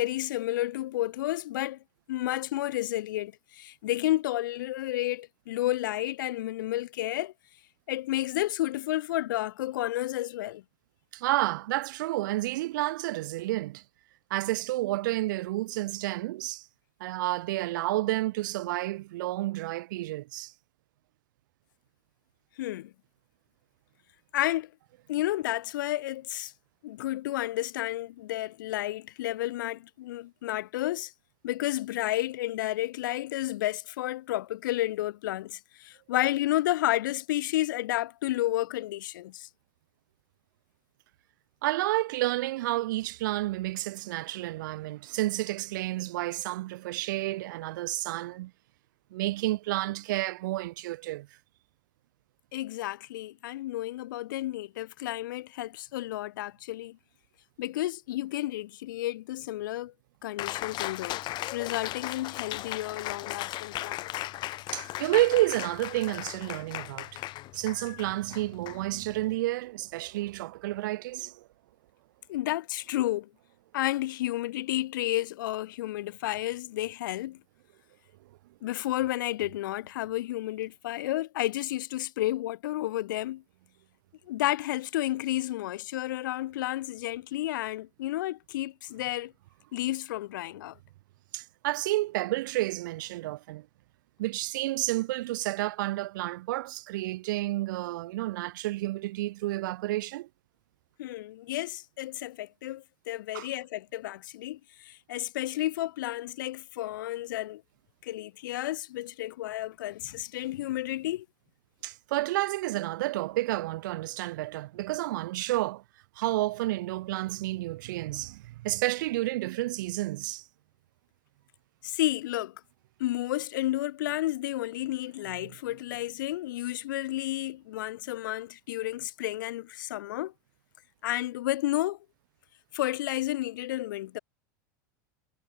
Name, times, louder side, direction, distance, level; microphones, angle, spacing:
voice 1, 0.0-1.8 2.1-7.3 7.9-10.6 22.6-22.9 24.3-24.7 25.1-26.5 26.8-31.1 31.4-39.5 52.5-57.0 57.6-59.9 60.2-61.2 61.5-64.3 72.3-73.3 73.7-77.4 78.6-83.4 84.3-89.3 89.7-90.8 101.0-107.6 108.0-111.3 121.8-122.5 123.0-130.3 131.0-132.0 132.7-134.2, left 15 dB, 80° left, 2.2 m, -31 dB
voice 2, 11.1-13.8 14.3-16.7 17.0-20.5 41.6-48.5 49.1-51.3 64.7-67.2 67.5-71.4 91.3-93.7 94.2-100.3 103.3-103.5 111.8-115.8 116.2-120.4, right 17 dB, 75° right, 3.0 m, -30 dB
Cheering, 60.4-69.3, left 16 dB, 45° left, 5.7 m, -37 dB
supercardioid pair, 120°, 10 cm